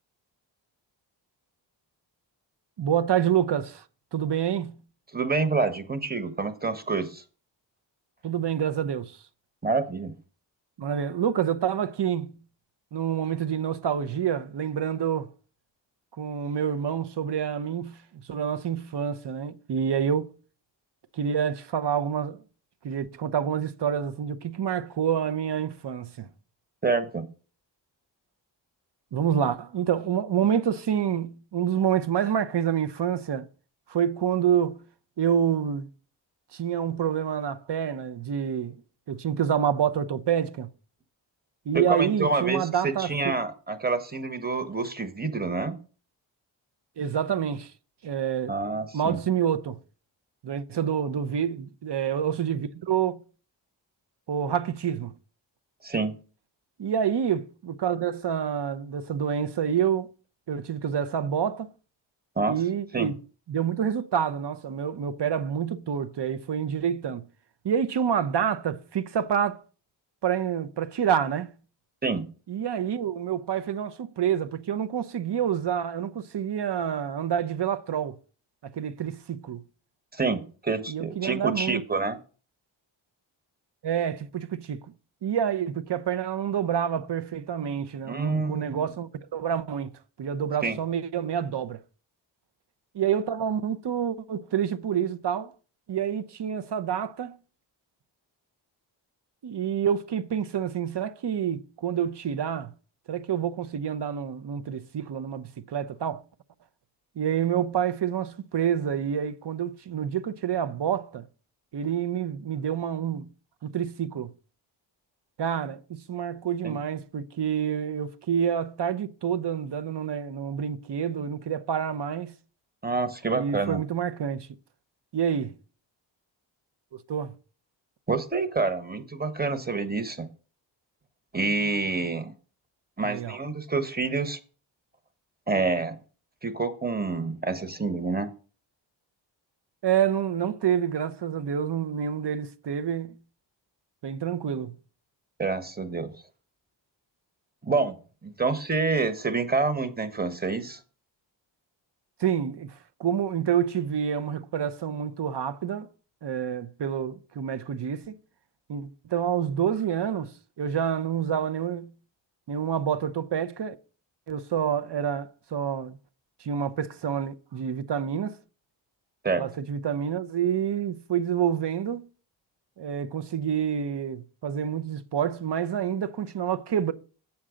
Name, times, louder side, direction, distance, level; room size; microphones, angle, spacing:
voice 1, 2.8-3.8 4.1-4.8 8.2-9.2 10.8-12.4 12.9-15.3 16.2-20.3 21.1-22.4 22.8-26.3 29.1-33.5 33.9-34.8 35.2-35.9 36.5-38.8 39.1-40.7 41.7-43.3 47.0-47.7 48.0-48.6 48.9-49.8 50.4-53.2 54.3-55.1 56.8-60.1 60.5-61.7 62.5-63.2 63.5-67.2 67.6-69.6 70.2-71.5 72.5-78.2 78.6-79.6 80.9-81.8 83.8-84.8 85.2-89.9 90.2-91.8 92.9-95.5 95.9-97.4 99.4-102.7 103.1-106.2 107.2-111.3 111.7-113.3 113.6-114.3 115.4-122.4 123.3-124.5 125.1-125.6 126.9-127.3 133.0-133.4 139.8-143.2 144.0-144.8 152.2-155.9 156.2-158.2 158.7-161.9 162.5-163.8 164.3-166.0 166.4-168.4 169.4-172.1 172.8-176.9, right 8 dB, 60° right, 0.7 m, -28 dB
voice 2, 5.1-7.2 9.6-10.1 26.8-27.2 41.7-45.7 48.5-49.2 55.8-56.2 62.4-62.6 62.9-63.1 72.0-72.2 80.1-82.2 88.1-88.9 90.6-90.8 116.6-116.8 122.8-123.8 128.1-130.3 131.3-132.3 133.0-134.4 135.5-136.0 136.4-138.3 145.4-146.1 147.6-150.8 169.2-169.5, right 3 dB, 20° right, 1.2 m, -27 dB
7.5 x 6.0 x 5.1 m
cardioid pair, 40°, 48 cm